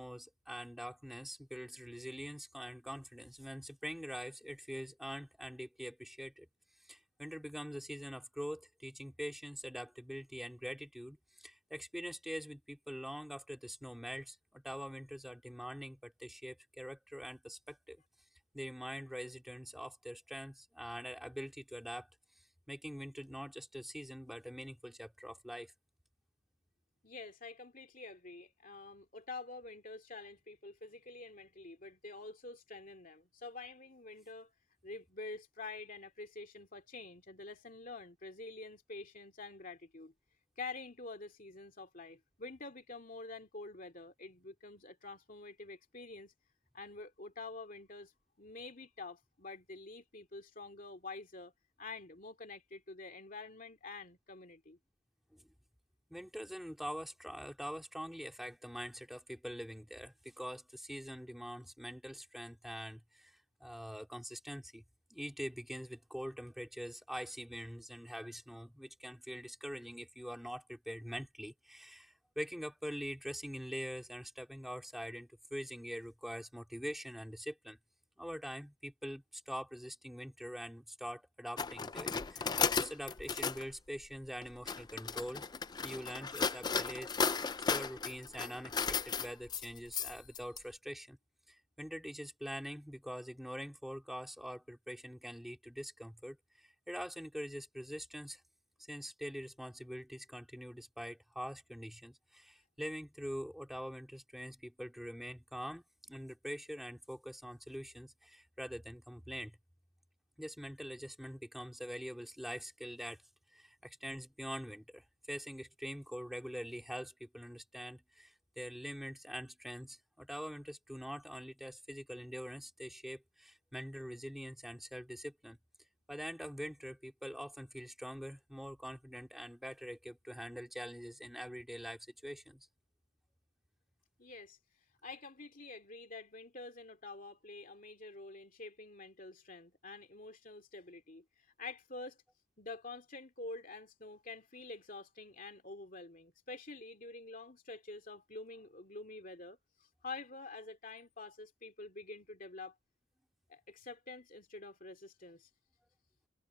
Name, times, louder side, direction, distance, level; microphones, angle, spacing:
voice 1, 0.0-6.5 6.8-18.0 18.5-22.1 22.7-25.7 55.3-55.5 56.1-64.8 65.1-77.8 78.2-85.5 85.8-91.2 91.5-98.4 98.9-109.6 110.4-113.2 113.5-125.6 126.1-132.7, equal, ahead, 3.3 m, -44 dB
voice 2, 27.0-34.5 34.8-40.1 40.6-46.3 46.7-48.1 48.4-51.5 51.8-54.8 134.2-134.6 135.0-141.2 141.6-142.2 142.6-152.7 153.5-155.5, left 3 dB, 40° left, 2.5 m, -48 dB
Scrambling cutlery, 81.6-83.6 84.4-90.6, left 5 dB, 20° left, 0.4 m, -35 dB
head